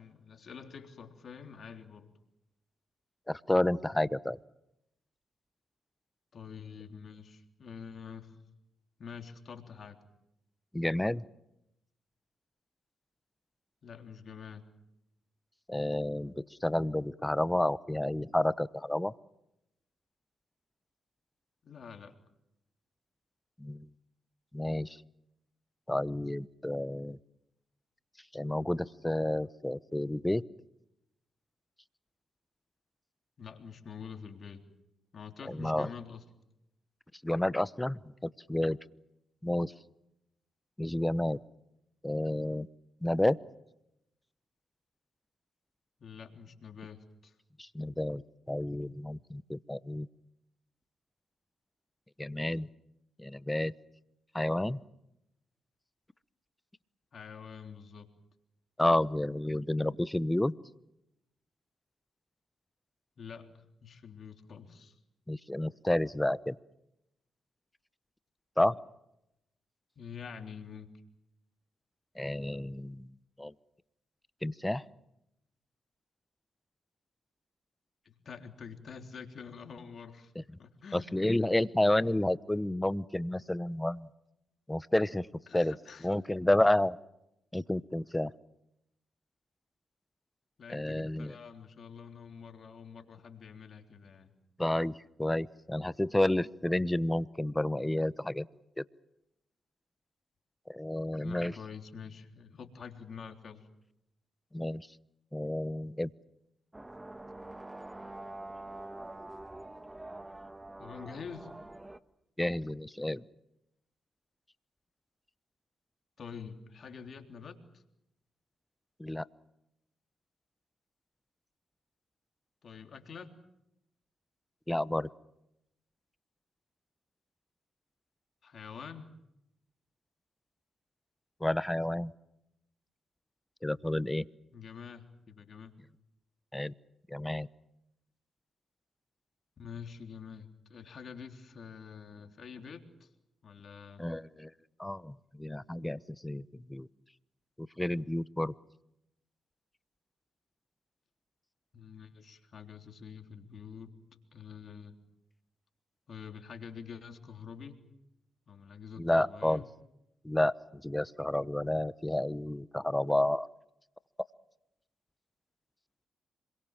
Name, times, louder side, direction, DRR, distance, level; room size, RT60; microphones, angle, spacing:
voice 1, 0.0-2.1 6.3-8.4 9.0-10.0 13.8-14.6 21.6-22.1 33.4-34.6 35.1-36.2 46.0-47.3 57.1-58.1 63.2-63.5 63.8-65.0 69.9-70.9 78.0-81.1 85.5-86.1 90.6-94.3 101.2-103.7 110.8-111.5 116.2-117.8 122.6-123.3 128.4-129.1 134.5-135.7 139.6-143.1 143.4-144.1 151.7-153.9 154.3-154.9 156.1-157.8 158.5-159.7, left 6 dB, 60° left, 6 dB, 3.5 m, -47 dB
voice 2, 3.3-4.4 10.7-11.2 15.7-19.1 23.6-23.9 24.5-25.0 25.9-27.2 28.3-30.4 35.5-35.9 37.2-38.8 39.4-39.7 40.8-41.4 42.0-42.7 43.0-43.4 47.6-48.2 48.5-50.1 52.2-52.7 53.2-53.7 54.3-54.8 58.8-60.5 65.3-66.6 68.6-68.8 72.2-73.1 73.4-73.5 74.4-74.8 80.9-84.1 84.7-85.3 85.5-85.8 86.0-87.0 87.5-88.3 90.7-91.3 94.6-98.5 98.8-98.9 100.7-101.5 104.5-104.9 105.3-106.1 112.4-113.2 119.0-119.2 124.7-125.1 131.4-132.1 133.6-134.2 136.5-136.7 137.1-137.5 144.0-144.5 144.8-146.9 147.8-148.5 159.0-159.6 160.2-160.5 160.8-163.5, left 1 dB, 10° left, 18 dB, 1.0 m, -30 dB
sound 1, 106.7-112.0, right 1 dB, 15° right, 1.4 m, -45 dB
26.5 x 22.5 x 7.4 m, 0.83 s
supercardioid pair, 60°, 0 cm